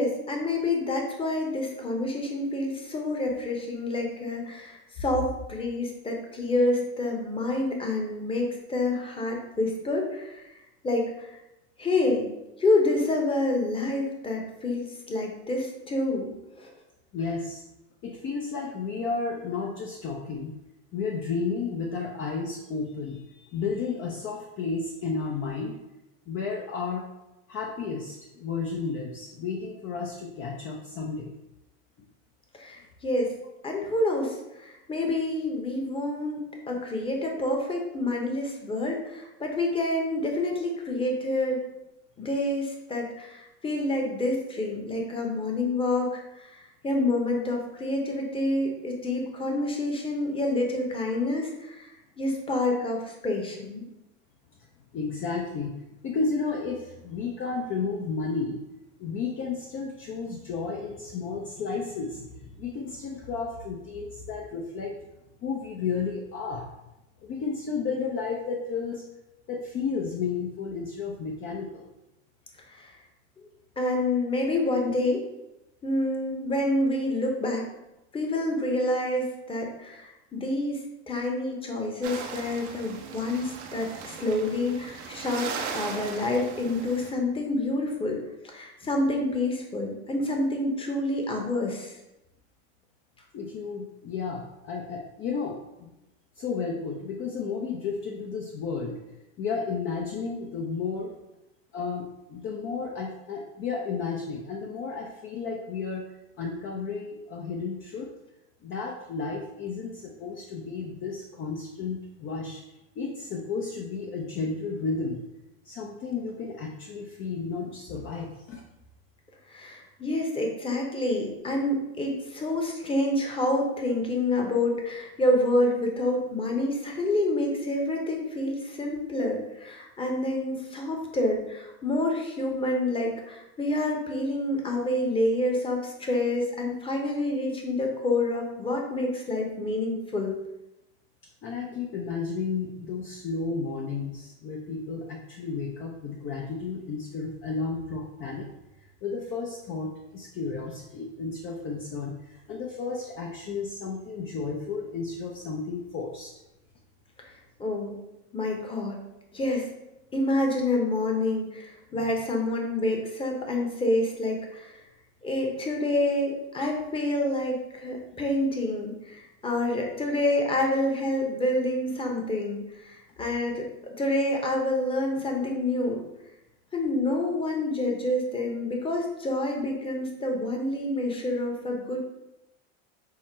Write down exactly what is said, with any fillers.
Yes, and maybe that's why this conversation feels so refreshing, like a soft breeze that clears the mind and makes the heart whisper, like, hey, you deserve a life that feels like this too. Yes, it feels like we are not just talking, we are dreaming with our eyes open, building a soft place in our mind where our happiest version lives, waiting for us to catch up someday. Yes, and who knows? Maybe we won't uh, create a perfect moneyless world, but we can definitely create a days that feel like this dream, like a morning walk, a moment of creativity, a deep conversation, a little kindness, a spark of passion. Exactly. Because you know, if we can't remove money, we can still choose joy in small slices. We can still craft routines that reflect who we really are. We can still build a life that feels that feels meaningful instead of mechanical. And maybe one day, mm, when we look back, we will realize that these tiny choices were the ones that slowly shaped our life into something beautiful, something peaceful, and something truly ours. If you, yeah, I, I, you know, so well put. Because the more we drift into this world, we are imagining the more, um, the more I, I, we are imagining, and the more I feel like we are uncovering a hidden truth that life isn't supposed to be this constant rush. It's supposed to be a gentle rhythm, something you can actually feel, not survive. Yes, exactly. And it's so strange how thinking about your world without money suddenly makes everything feel simpler and then softer, more human, like we are peeling away layers of stress and finally reaching the core of what makes life meaningful. And I keep imagining those slow mornings where people actually wake up with gratitude instead of alarm clock panic, where the first thought is curiosity instead of concern, and the first action is something joyful instead of something forced. Oh my god, yes. Imagine a morning where someone wakes up and says, like, Eh, today I feel like uh, painting, or today I will help building something, and today I will learn something new. And no one judges them because joy becomes the only measure of a good.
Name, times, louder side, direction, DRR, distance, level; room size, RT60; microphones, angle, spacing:
voice 1, 0.0-10.6 10.8-11.3 11.8-12.3 12.6-16.7 32.5-33.3 33.6-41.6 42.2-51.9 52.2-53.8 72.7-72.9 73.8-75.2 75.8-77.6 78.1-80.8 81.1-88.2 88.4-92.0 119.5-140.3 157.6-158.0 158.3-159.0 159.3-159.7 160.1-164.8 165.2-176.0 176.7-182.0, left 2 dB, 15° left, 1 dB, 0.9 m, -28 dB
voice 2, 17.1-17.6 18.0-20.6 20.9-25.8 26.3-27.0 27.5-31.3 54.9-55.8 56.0-58.6 59.0-64.9 65.4-66.6 67.2-69.0 69.5-71.9 93.3-95.9 96.4-99.0 99.4-101.1 101.7-106.0 106.4-108.1 108.6-112.6 113.0-115.2 115.6-118.6 124.4-124.9 141.4-148.5 149.0-156.3 161.9-162.1, left 4 dB, 40° left, -1 dB, 0.6 m, -32 dB
sound 1, 82.0-87.1, right 6 dB, 80° right, 0.9 m, -38 dB
5.6 x 2.1 x 4.4 m, 0.93 s
supercardioid pair, 110°, 33 cm